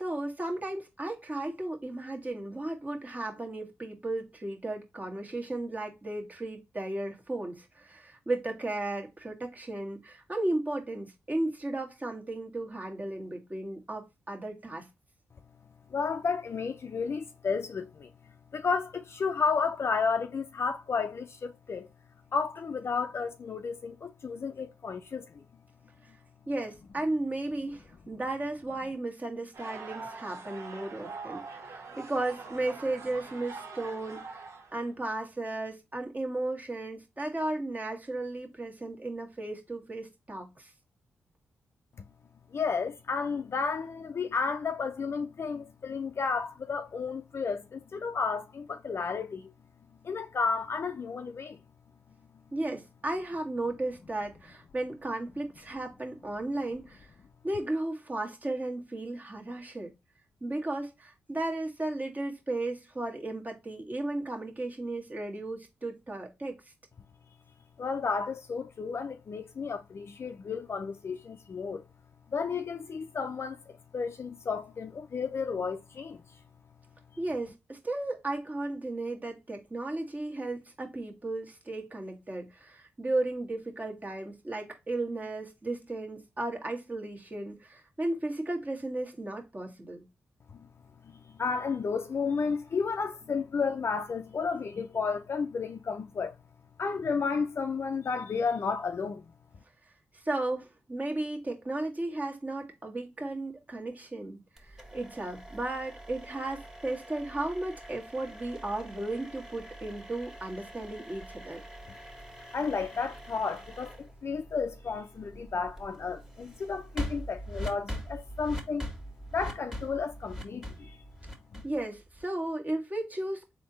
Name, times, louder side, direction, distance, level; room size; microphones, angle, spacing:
voice 1, 0.0-14.9 26.5-34.4 34.7-40.7 52.5-57.1 57.4-59.9 60.4-66.6 77.2-90.0 100.1-111.6 121.6-123.5, right 2 dB, 30° right, 1.5 m, -35 dB
voice 2, 15.9-18.1 18.5-21.9 22.3-25.4 42.5-49.5 50.0-51.6 67.8-71.8 72.3-76.2 90.5-90.7 91.0-96.4 96.8-99.2 112.5-118.9 119.3-121.0 121.5-121.6, left 5 dB, 55° left, 0.5 m, -32 dB
sound 1, 29.5-34.9, right 4 dB, 75° right, 1.0 m, -43 dB
sound 2, 104.6-122.5, equal, 10° right, 1.6 m, -43 dB
3.5 x 2.7 x 3.9 m
supercardioid pair, 45°, 5 cm